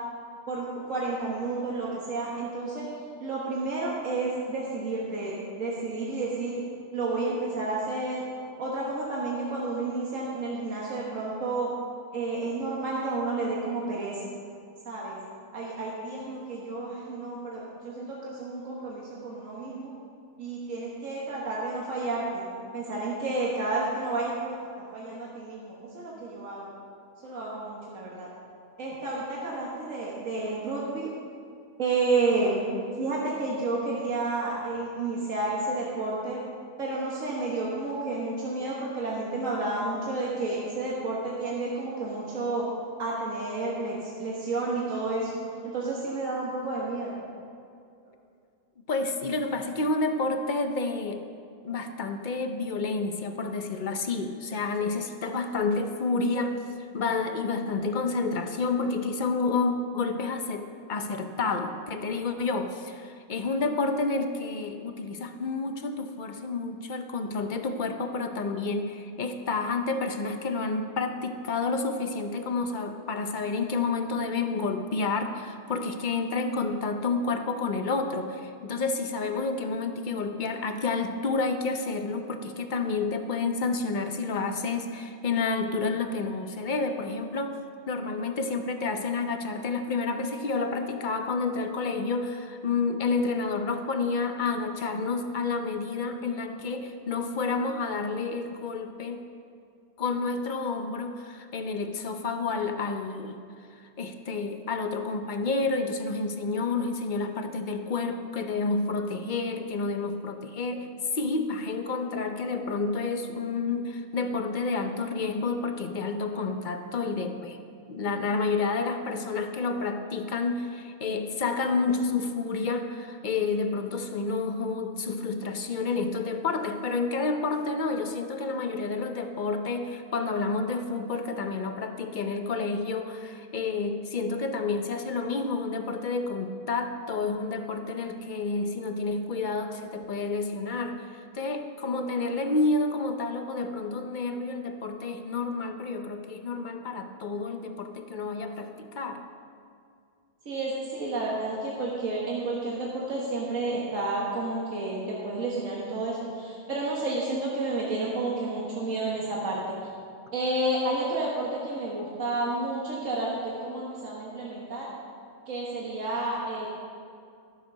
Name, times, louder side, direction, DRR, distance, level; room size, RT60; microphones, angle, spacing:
voice 1, 0.5-2.9 3.2-6.6 6.9-8.3 8.6-11.7 12.1-14.2 14.9-15.2 15.5-19.9 20.4-22.4 22.7-24.6 24.9-26.7 27.2-28.3 28.8-31.1 31.8-36.4 36.8-42.6 43.0-45.3 45.6-47.2 150.5-159.9 160.3-164.9 165.5-166.7, right 2 dB, 90° right, -5 dB, 1.8 m, -31 dB
voice 2, 48.9-51.2 51.6-99.3 100.0-103.4 104.0-110.9 111.1-117.6 117.9-141.0 141.3-149.2, left 3 dB, 45° left, 7 dB, 0.7 m, -29 dB
13.0 x 7.5 x 5.5 m, 2.4 s
omnidirectional pair, 1.3 m